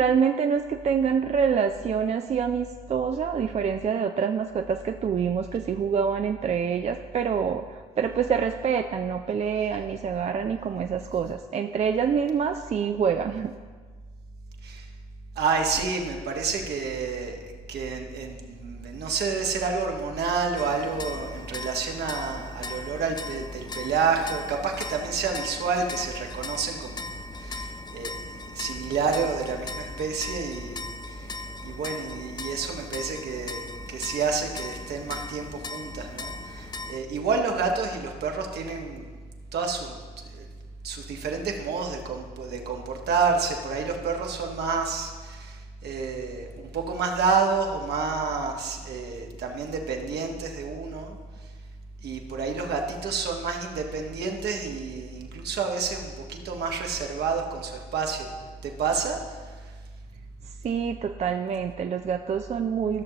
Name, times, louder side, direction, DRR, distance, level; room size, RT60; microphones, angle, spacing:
voice 1, 0.0-13.5 60.6-63.0, right 7 dB, 35° right, 6 dB, 0.4 m, -26 dB
voice 2, 15.3-17.4 17.7-27.1 27.4-39.1 39.5-40.5 40.8-51.2 52.0-58.3 58.6-59.7, right 5 dB, 60° right, 2 dB, 1.3 m, -29 dB
sound 1, 20.6-37.0, left 2 dB, 20° left, 0.5 m, -38 dB
14.0 x 6.6 x 2.9 m, 1.5 s
hypercardioid pair, 60°, 19 cm